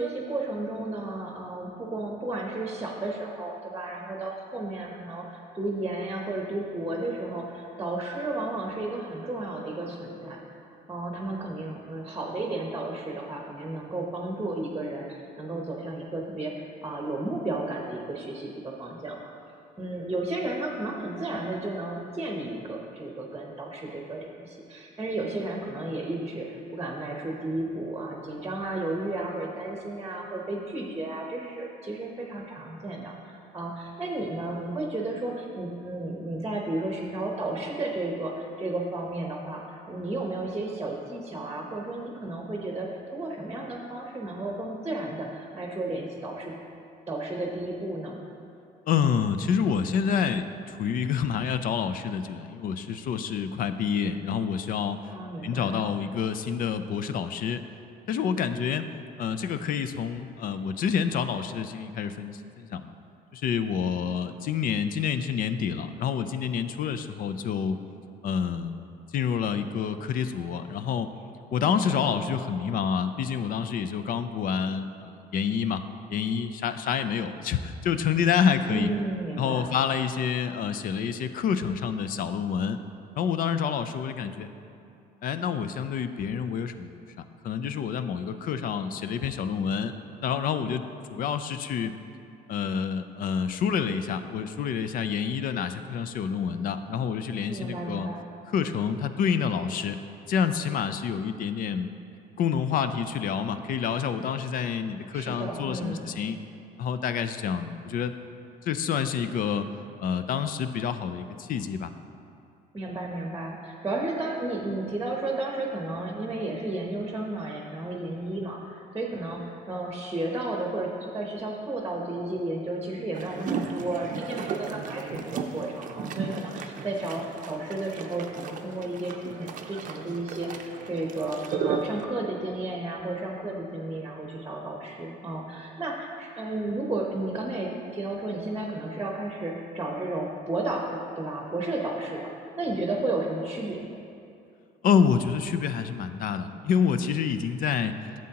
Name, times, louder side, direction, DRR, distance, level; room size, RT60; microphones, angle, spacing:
voice 1, 0.0-10.4 10.9-19.3 19.8-46.5 47.1-48.2 55.1-55.8 71.7-72.4 78.7-79.7 97.5-98.2 105.1-106.1 112.7-143.9, right 2 dB, 15° right, -1 dB, 0.9 m, -33 dB
voice 2, 48.9-55.1 55.4-57.6 58.1-58.9 59.2-62.9 63.3-67.8 68.2-68.8 69.1-71.1 71.5-75.8 76.1-78.9 79.4-82.8 83.2-84.5 85.2-89.9 90.2-90.8 91.1-91.9 92.5-98.1 98.5-100.0 100.3-101.9 102.4-106.4 106.8-108.2 108.6-109.7 110.0-111.9 144.8-148.0, left 7 dB, 55° left, 10 dB, 0.4 m, -28 dB
sound 1, 123.1-132.0, right 5 dB, 50° right, 0.6 m, -34 dB
11.0 x 7.5 x 2.9 m, 2.6 s
cardioid pair, 110°, 17 cm